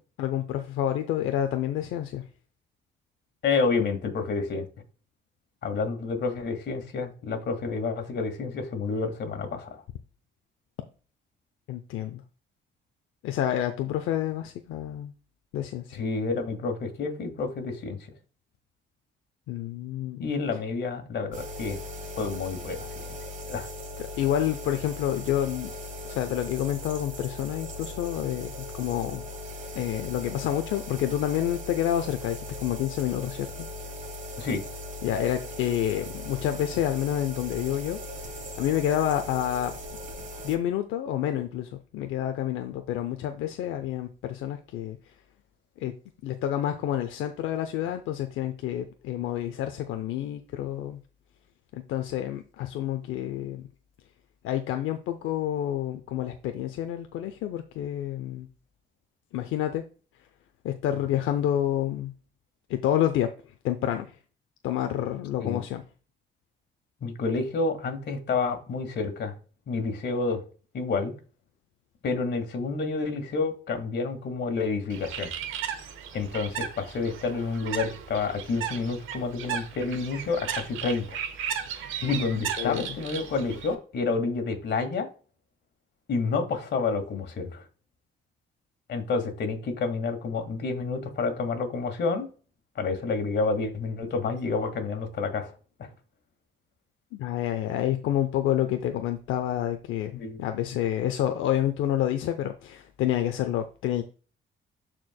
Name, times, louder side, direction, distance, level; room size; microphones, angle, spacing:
voice 1, 0.2-2.2 11.7-12.2 13.2-15.1 15.5-16.0 19.5-20.3 24.0-25.7 26.0-29.2 29.7-33.7 35.0-39.7 40.4-45.0 45.8-45.9 46.2-51.0 51.7-53.7 54.4-58.5 59.3-59.8 60.6-62.1 62.7-63.3 63.6-64.2 64.6-65.8 82.6-83.0 97.1-104.0, left 11 dB, 90° left, 0.6 m, -28 dB
voice 2, 3.4-4.7 5.6-9.8 15.9-18.1 20.2-21.8 22.2-23.2 23.5-23.7 34.4-34.6 65.4-65.6 67.0-69.3 69.7-70.4 70.7-71.1 72.0-75.3 76.1-81.2 82.0-85.1 86.1-87.6 88.9-92.3 92.7-95.5 95.8-95.9 100.2-100.4, left 4 dB, 60° left, 1.8 m, -29 dB
sound 1, 21.3-40.6, left 1 dB, 40° right, 1.4 m, -39 dB
Bird, 74.9-83.7, right 8 dB, 90° right, 1.0 m, -36 dB
13.5 x 4.5 x 2.2 m
cardioid pair, 90°, 20 cm